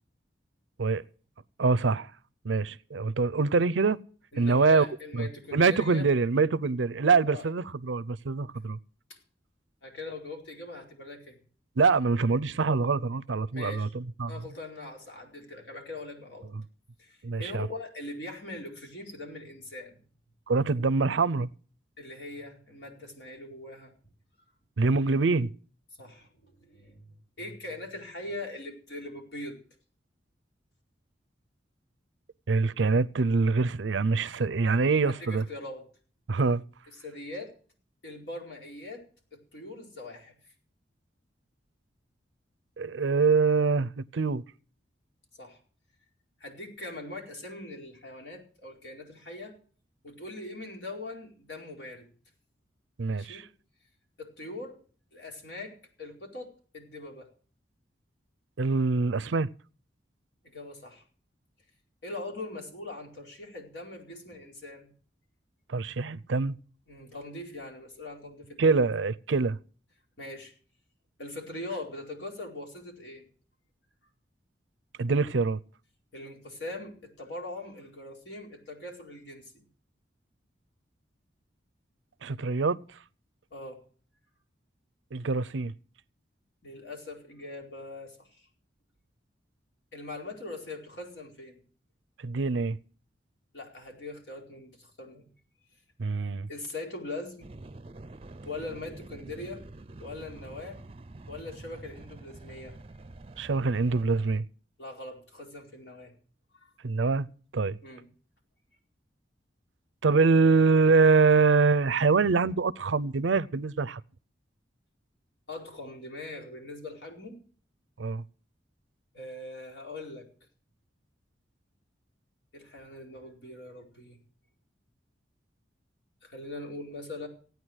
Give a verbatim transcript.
و... اه صح ماشي، قلت قلت تاني كده. النواة و... النواة الميتوكوندريا. الميتوكوندريا الميتوكوندريا لا، البرسلات الخضراء، البرسلات الخضراء. بعد كده لو جاوبت اجابه هتبقى لك ايه؟ لا، ما انت ما قلتش صح ولا غلط، انا قلت على طول قبل ما ماشي. تقول انا صح. غلطان ان انا عدلت لك، بعد كده اقول لك بقى غلط. ايه ماشي يا عم. هو اللي بيحمل الاكسجين في دم الانسان؟ كرات الدم الحمراء. اللي هي الماده اسمها ايه اللي جواها؟ الهيموجلوبين. صح. ايه الكائنات الحيه اللي بت... اللي بتبيض؟ الكائنات الغير س- يعني مش س... يعني ايه يا اسطى هديك ده؟ اختيارات: الثدييات، البرمائيات، الطيور، الزواحف. آه، الطيور. صح. هديك مجموعة أسامي من الحيوانات أو الكائنات الحية، وتقول لي إيه من دون دمه بارد. ماشي. ماشي. الطيور، الأسماك، القطط، الدببة. الاسماك. إجابة صح. إيه العضو المسؤول عن ترشيح الدم في جسم الإنسان؟ ترشيح الدم. مم، تنظيف يعني، مسؤول عن تنظيف الدم. كلى، الكلى. ماشي. الفطريات بتتكاثر بواسطة إيه؟ اديني اختيارات. الانقسام، التبرعم، الجراثيم، التكاثر الجنسي. الفطريات. اه. الجراثيم. للأسف إجابة صح. المعلومات الوراثية بتخزن فين؟ في الدي ان ايه. لا، هديك اختيارات من انت تختار منهم: مم. السيتوبلازم، ولا الميتوكوندريا، ولا النواة، ولا الشبكة الإندوبلازمية. الشبكة الاندوبلازمية. لا غلط، بتخزن في النواة. في النواة، طيب. مم. طب ال- الحيوان اللي عنده اضخم دماغ بالنسبة لحجمه. أضخم دماغ بالنسبة لحجمه؟ اه. أه هقول لك. إيه الحيوان اللي دماغه كبيرة يا ربي؟ خلينا نقول مثلا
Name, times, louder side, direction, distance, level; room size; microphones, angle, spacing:
voice 1, 1.6-2.1 2.4-4.0 4.4-4.9 5.1-8.8 11.8-14.3 17.2-17.7 20.5-21.5 24.8-25.5 32.5-35.4 36.3-36.6 42.8-44.4 53.0-53.5 58.6-59.5 65.7-66.6 68.6-69.6 75.0-75.6 82.2-82.8 85.1-85.7 92.2-92.8 96.0-96.5 103.4-104.4 106.8-107.3 107.5-107.8 110.0-114.0 118.0-118.2, right 4 dB, 85° right, 0.6 m, -24 dB
voice 2, 4.3-6.1 7.3-7.4 9.1-9.2 9.8-11.4 13.5-13.9 14.3-16.5 17.0-20.0 22.0-23.9 26.0-29.6 35.0-35.8 36.9-37.5 38.0-39.0 39.3-40.3 45.4-45.6 46.4-49.5 50.0-52.1 53.1-53.5 54.2-54.8 55.1-57.3 60.5-61.0 62.0-64.9 66.9-68.8 70.2-70.5 71.2-73.2 76.1-79.6 83.5-83.8 86.6-88.5 89.9-91.6 93.5-95.3 96.5-97.5 98.4-99.6 100.0-100.8 101.3-102.7 104.8-106.1 106.5-106.7 107.8-108.1 115.5-117.4 119.1-120.3 122.5-124.2 126.2-127.3, left 2 dB, 75° left, 4.6 m, -41 dB
sound 1, 97.4-104.4, right 2 dB, 30° right, 0.6 m, -47 dB
17.0 x 9.4 x 6.3 m
head